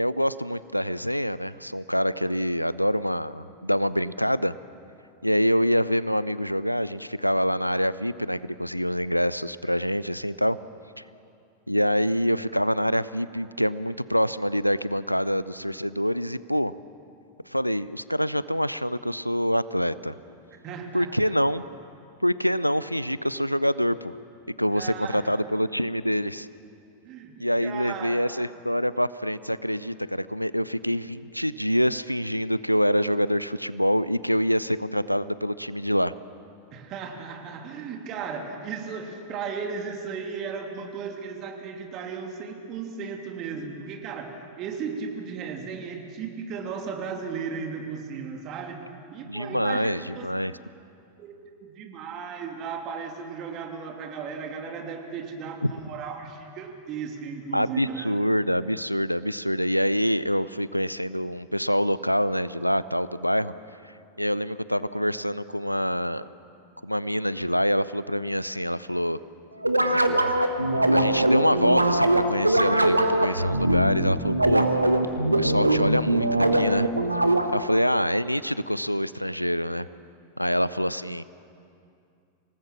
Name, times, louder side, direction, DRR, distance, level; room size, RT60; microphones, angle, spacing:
voice 1, 0.0-4.5 5.2-10.6 11.0-11.1 11.7-16.7 17.5-20.1 20.9-21.6 22.2-24.1 24.6-26.5 27.4-36.1 49.2-50.5 55.6-55.7 57.5-63.5 64.2-66.2 66.8-69.2 70.9-74.7 75.4-76.9 77.5-79.9 80.4-81.2, equal, 90° left, 17 dB, 0.5 m, -25 dB
voice 2, 20.6-21.4 24.7-25.3 27.0-28.3 36.7-48.8 49.1-50.3 51.2-51.3 51.6-58.2, right 6 dB, 35° right, 4 dB, 2.9 m, -35 dB
sound 1, 69.6-77.7, right 1 dB, 85° right, 1.2 m, -22 dB
25.5 x 19.0 x 7.4 m, 2.5 s
figure-of-eight pair, 90°, 0 cm